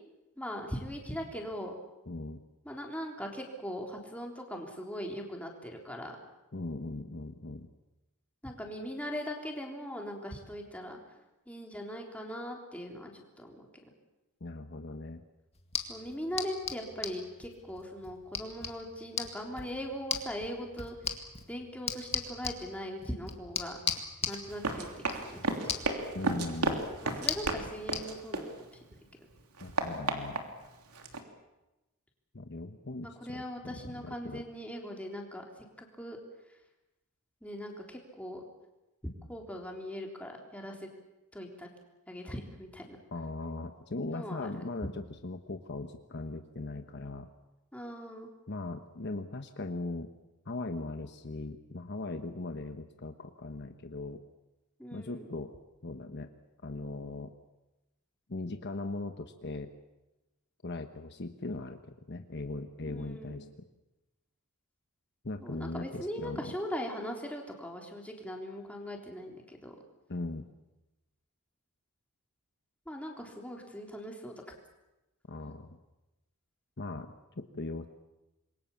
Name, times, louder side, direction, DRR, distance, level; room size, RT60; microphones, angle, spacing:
voice 1, 0.4-1.7 2.7-6.2 8.4-11.0 11.5-13.7 15.9-21.0 21.5-23.8 24.3-25.7 27.0-28.8 33.0-35.4 35.8-36.2 37.4-38.4 39.3-40.9 41.3-41.7 42.1-43.0 44.1-44.6 47.7-48.3 54.8-55.4 62.8-63.5 65.4-69.8 72.9-74.6, equal, 5° left, 1 dB, 3.6 m, -40 dB
voice 2, 2.1-2.4 6.5-7.7 14.4-15.2 26.1-26.9 29.6-30.4 32.3-34.4 43.1-44.9 45.2-47.3 48.5-50.1 50.5-54.2 54.9-55.5 55.8-56.3 56.6-57.3 58.3-59.7 60.6-63.5 65.2-66.5 70.1-70.5 75.3-75.8 76.8-77.9, left 2 dB, 50° left, 7 dB, 1.1 m, -39 dB
sound 1, 15.5-28.0, left 6 dB, 30° left, 2.1 m, -39 dB
Run, 24.5-28.9 29.3-31.2, right 2 dB, 90° right, 3.0 m, -34 dB
27.0 x 22.5 x 7.2 m, 1.0 s
head